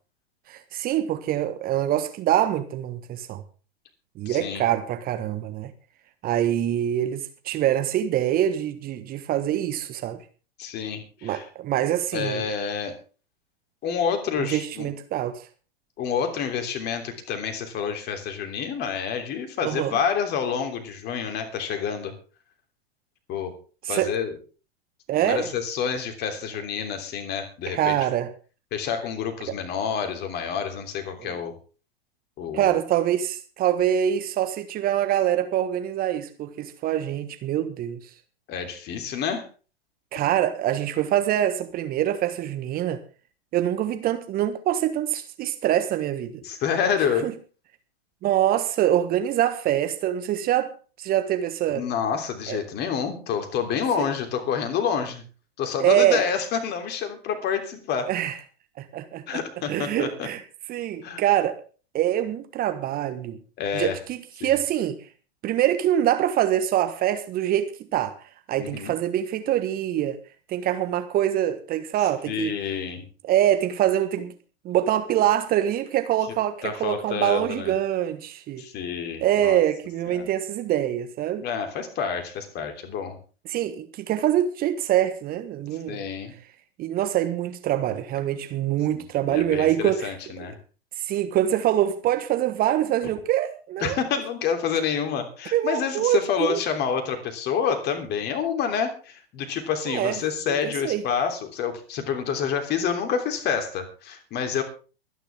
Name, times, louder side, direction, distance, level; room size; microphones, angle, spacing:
voice 1, 0.5-3.4 4.2-5.7 6.2-10.2 11.2-12.4 14.4-15.5 19.6-20.0 23.8-24.1 25.1-25.5 27.7-28.3 29.5-29.6 31.2-31.4 32.5-38.0 40.1-43.0 43.5-46.4 47.2-47.3 48.2-50.7 51.0-51.8 52.5-52.6 54.0-54.1 55.8-56.2 58.1-58.4 58.8-59.4 59.7-60.4 60.7-61.6 61.9-63.4 63.7-65.0 65.4-68.1 68.5-70.2 70.5-72.5 73.3-74.3 74.6-78.6 79.2-81.4 83.5-86.1 86.8-90.1 91.0-94.0 95.5-96.6 99.8-100.2 100.5-101.0, right 11 dB, 30° right, 1.5 m, -24 dB
voice 2, 4.3-4.6 10.6-11.4 12.1-12.9 13.8-14.9 16.0-22.1 23.3-23.5 23.9-24.4 25.2-28.0 28.7-31.5 32.4-32.7 38.5-39.4 46.4-47.3 51.7-55.2 55.6-58.1 59.3-60.3 61.0-61.2 63.6-64.0 64.4-64.6 68.6-68.9 72.3-73.1 76.6-77.7 78.6-79.6 80.1-80.3 81.4-83.2 85.9-86.3 88.9-90.6 93.8-104.6, left 7 dB, 35° left, 3.3 m, -28 dB
23.5 x 10.0 x 3.6 m
figure-of-eight pair, 100°, 31 cm